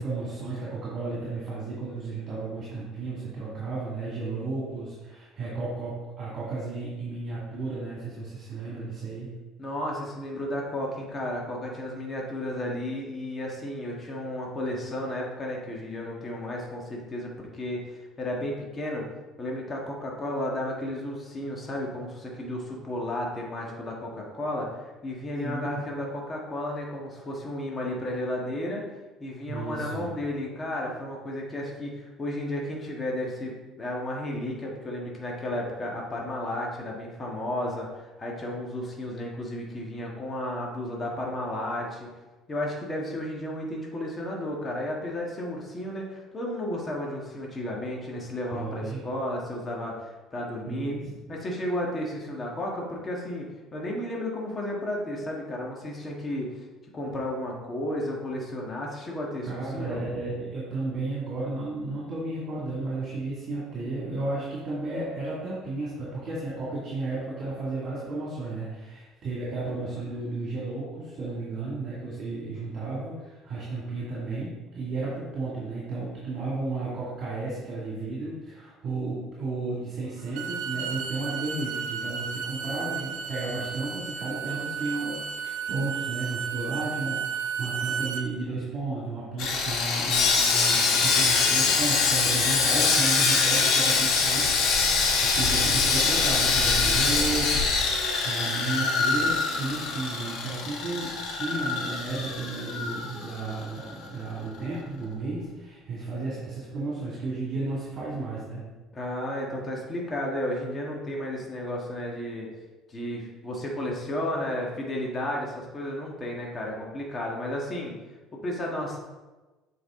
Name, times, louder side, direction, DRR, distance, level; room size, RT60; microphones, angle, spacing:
voice 1, 0.0-9.3 25.4-25.8 29.5-30.0 48.5-49.0 50.7-51.0 51.3-51.4 59.4-94.6 95.2-108.6, right 3 dB, 45° right, -6 dB, 2.2 m, -33 dB
voice 2, 9.6-19.1 19.4-28.8 29.2-42.1 42.5-51.0 51.3-56.6 56.9-60.0 108.9-112.5 112.9-117.9 118.3-119.0, left 1 dB, 25° left, -2 dB, 1.5 m, -33 dB
Bowed string instrument, 80.2-88.2, right 7 dB, 80° right, 0.8 m, -33 dB
Sawing, 89.4-103.6 103.9-104.1 104.5-104.7, left 4 dB, 65° left, 1.2 m, -24 dB
7.9 x 4.9 x 3.7 m, 1.2 s
cardioid pair, 130°, 0 cm